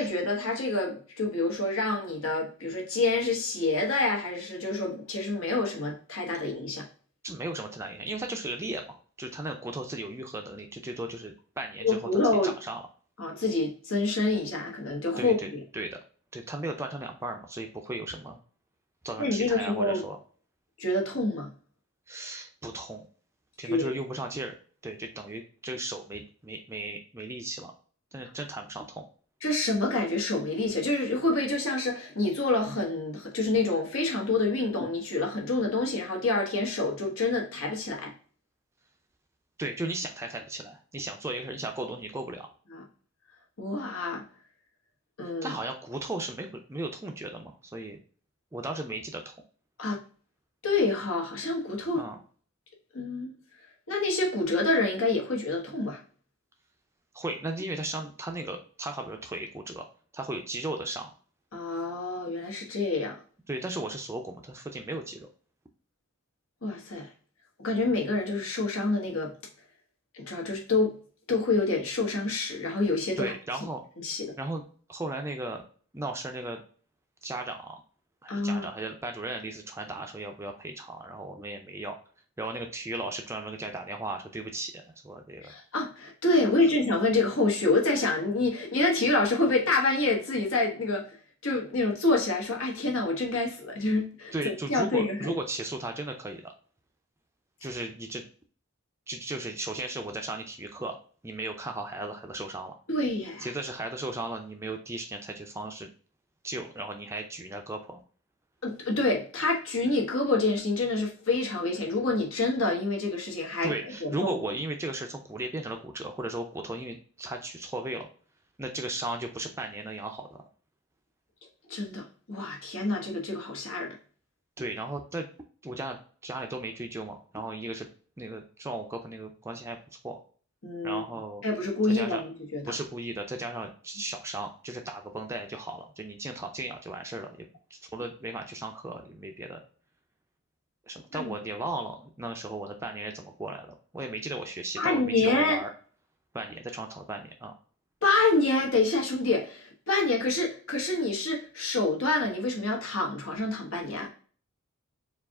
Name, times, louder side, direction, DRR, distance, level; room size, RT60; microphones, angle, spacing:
voice 1, 0.0-6.9 11.8-12.5 13.2-15.6 19.2-20.0 20.8-21.5 23.6-23.9 29.4-38.1 42.7-42.8 43.6-44.2 45.2-45.5 49.8-50.0 50.6-52.0 52.9-53.3 53.9-56.0 61.5-63.2 66.6-67.1 67.6-69.3 70.1-70.9 71.3-73.3 74.0-74.3 78.3-78.7 85.4-91.0 91.4-95.3 102.9-103.5 108.6-113.7 114.0-114.3 121.7-123.9 130.6-131.0 131.4-132.8 141.1-141.3 144.8-145.6 148.0-154.1, left 3 dB, 75° left, 0 dB, 1.3 m, -27 dB
voice 2, 7.2-12.1 12.4-12.8 15.2-15.5 15.7-16.0 16.3-18.4 19.0-20.2 22.1-23.0 23.6-24.6 24.8-27.7 28.1-29.0 39.6-42.5 45.2-48.0 48.5-49.3 51.9-52.2 57.1-59.9 60.1-61.1 63.5-65.3 73.2-73.8 74.4-74.6 74.9-75.6 75.9-76.6 77.2-77.8 78.2-82.0 82.4-85.5 94.3-96.5 97.6-98.2 99.1-101.0 101.2-102.7 103.4-105.9 106.4-108.0 113.6-118.1 118.6-120.3 124.6-125.3 125.6-127.9 128.2-129.8 130.0-130.2 130.8-131.4 131.9-132.2 132.7-137.4 137.7-139.6 140.9-145.7 146.3-147.5, right 2 dB, 10° right, 4 dB, 0.4 m, -36 dB
4.6 x 2.4 x 3.6 m, 0.41 s
head